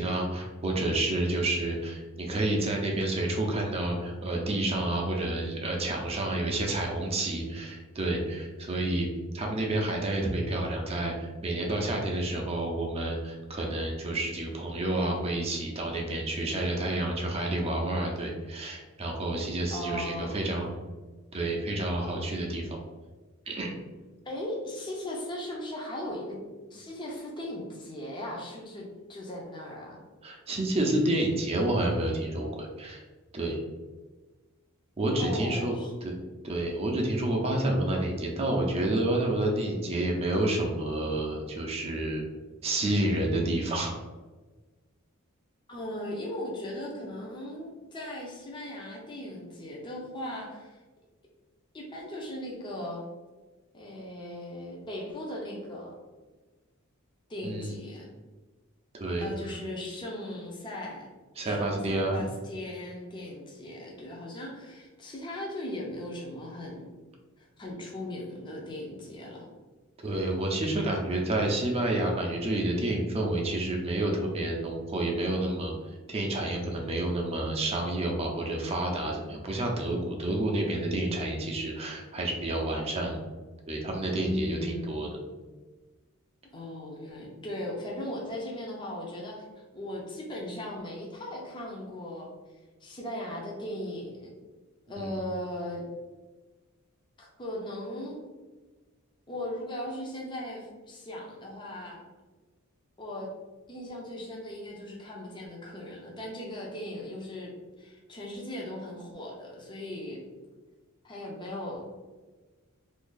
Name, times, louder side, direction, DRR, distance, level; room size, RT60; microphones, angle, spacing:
voice 1, 0.0-9.1 9.3-20.7 21.3-22.8 23.5-23.7 30.2-33.0 33.3-33.6 35.0-35.8 36.0-36.1 36.4-42.3 42.6-44.0 57.4-57.8 58.9-59.5 61.4-62.2 70.0-75.7 76.1-83.2 83.7-85.1 95.0-95.2, right 1 dB, 30° right, 0 dB, 0.5 m, -29 dB
voice 2, 19.7-20.4 24.2-26.4 26.7-30.0 35.2-35.9 45.7-50.8 51.7-53.0 53.7-55.9 57.3-58.1 59.2-61.1 61.4-66.9 67.4-69.5 70.7-71.0 84.2-85.1 86.5-92.3 92.8-94.3 94.9-95.8 97.2-98.2 99.3-102.0 103.0-103.3 103.7-107.5 107.8-110.2 111.0-111.8, left 1 dB, 20° left, -2 dB, 0.6 m, -38 dB
2.8 x 2.6 x 3.8 m, 1.3 s
head